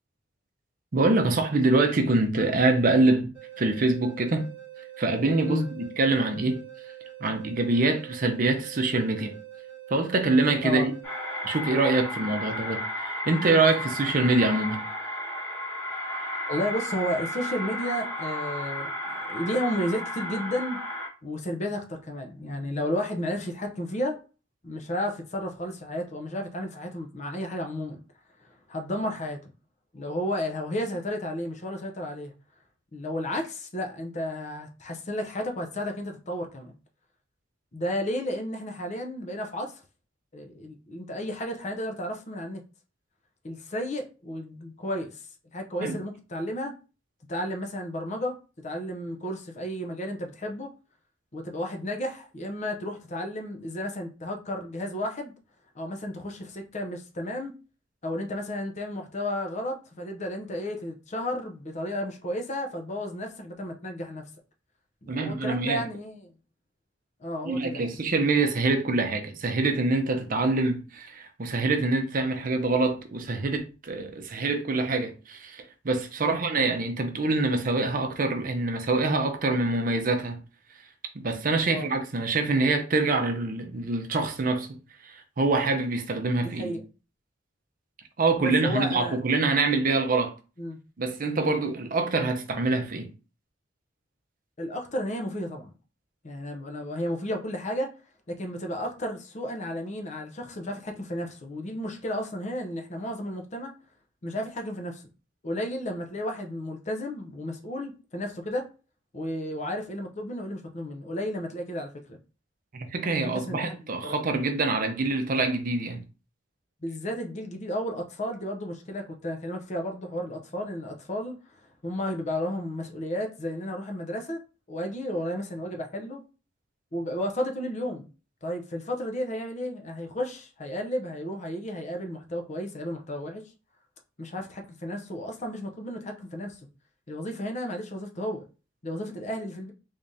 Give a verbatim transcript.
بقول لك يا صاحبي، دلوقتي كنت قاعد بقلب في الفيسبوك كده، فقابلني بوست بيتكلم عن ايه؟ عن ايجابيات وسلبيات السوشيال ميديا. فقلت اكلمك كده اه ايه، اشوف ايه رايك في الموضوع ده. انت ايه رايك في السوشيال ميديا عموما؟ والله بص هو السوشيال ميديا آه ليها مميزات كتير جدا وسلبيات اكتر كمان. يعني لو الواحد ما عرفش يتحكم فيها مش هيعرف يتصرف خالص في حياته، او مش هيعرف يتعامل في حياته مع اي حاجه عموما. هتدمر حياته لو هو لو هي سيطرت عليه، مش هو اللي سيطر عليها. لو العكس لا، انت هتحسن لك حياتك وهتساعدك انت تتطور كمان. ده ليه؟ لان احنا حاليا بقينا في عصر آه، انت اي حاجه حاليا تقدر تعرفها من على النت، السيء والكويس. الحاجة الكويسة اللي ممكن تتعلمها، تتعلم مثلا برمجة، تتعلم كورس في أي مجال أنت بتحبه وتبقى واحد ناجح. يا إما تروح تتعلم إزاي مثلا تهكر جهاز واحد، أو مثلا تخش في سكة مش تمام، أو إن أنت مثلا تعمل محتوى غلط فتبدأ إن أنت إيه تتشهر بطريقة مش كويسة فتبوظ نفسك بدل ما تنجح نفسك. تمام، انا والكلام ده معاك. يعني إيه. أه هو معاك. كده. السوشيال ميديا سهلت كل حاجه، سهلت ان انت تتعلم، وسهلت ان انت تعمل حاجات غلط، وسهلت سهلت كل حاجه. بس بصراحه انا يعني انت بتقول ان مساوئها اكتر ان مساوئها اكتر من مميزاتها. بس انا شايف أه العكس، انا شايف ان هي بترجع لل- للشخص نفسه. هو حابب يستخدمها دي في ايه؟ حقيقة. اه، بص كلنا هو هنضعف أنا وكلنا هنعمل بيها الغلط. مم. بس انت برضو الاكتر هتستعملها في ايه؟ الاكتر ان هي مفيده طبعا. يعني انا أنا- هي مفيده وكل حاجه، لكن بتبقى اكتر سوءا على مين؟ على الشخص مش عارف يتحكم في نفسه. ودي المشكله اصلا هنا، ان احنا معظم المجتمع مش عارف يتحكم في نفسه. قليل لما تلاقي واحد ملتزم ومسؤول في نفسه كده و- وعارف ايه اللي مطلوب منه وايه اللي مش مطلوب منه. قليل لما تلاقي كده على فكره. على فكرة هي الناس مرتاحه اصبحت اه خطر جدا على الجيل اللي طالع جديد يعني. بالذات الجيل الجديد او الاطفال. دي برضو مشكله كنت هكلمك فيها برضو، حوار الاطفال. ان الاطفال هم بيبقى عليهم مسؤوليات زي ان انا اروح المدرسه واجي ورايا مثلا واجب احله وبقى فاضي طول اليوم. طيب في الفترة ديت هيعمل ايه؟ هيخش هيقلب، هيروح هيجي، هيقابل محتوى كويس، هيقابل محتوى وحش. مش عارف يتحكم في نفسه، واصلا مش مطلوب منه يتحكم في نفسه. الوظيفة هنا معلش وظيفته هو، دي وظيفة الاهل اللي في البيت.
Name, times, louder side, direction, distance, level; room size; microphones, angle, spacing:
voice 1, 0.9-3.3 3.6-4.5 5.0-6.6 7.2-9.3 9.9-10.9 11.4-14.8 45.8-46.0 65.1-65.8 67.4-80.4 81.1-84.8 85.0-86.8 88.2-90.4 91.0-93.1 112.7-116.0, right 3 dB, 45° right, 0.6 m, -25 dB
sound 1, 3.3-12.3, right 12 dB, 10° right, 1.4 m, -45 dB
sound 2, 11.0-21.1, left 1 dB, 10° left, 1.6 m, -33 dB
voice 2, 16.5-20.8 21.2-24.2 24.6-28.0 28.4-29.5 29.9-32.3 32.9-36.7 37.7-39.8 40.3-42.6 43.4-46.7 47.3-48.4 48.6-50.7 51.3-55.3 55.7-57.5 58.0-64.2 65.0-66.3 67.2-68.0 76.2-76.4 81.7-81.9 86.4-86.8 88.4-89.2 90.6-90.8 94.6-95.7 96.2-97.9 98.3-103.7 104.2-105.0 105.4-108.7 109.1-112.2 113.2-113.7 114.0-114.1 116.8-124.4 124.7-126.2 126.9-128.1 128.4-133.4 134.2-136.6 137.1-138.4 138.8-139.7, left 1 dB, 35° left, 0.6 m, -33 dB
3.6 x 3.3 x 2.7 m
head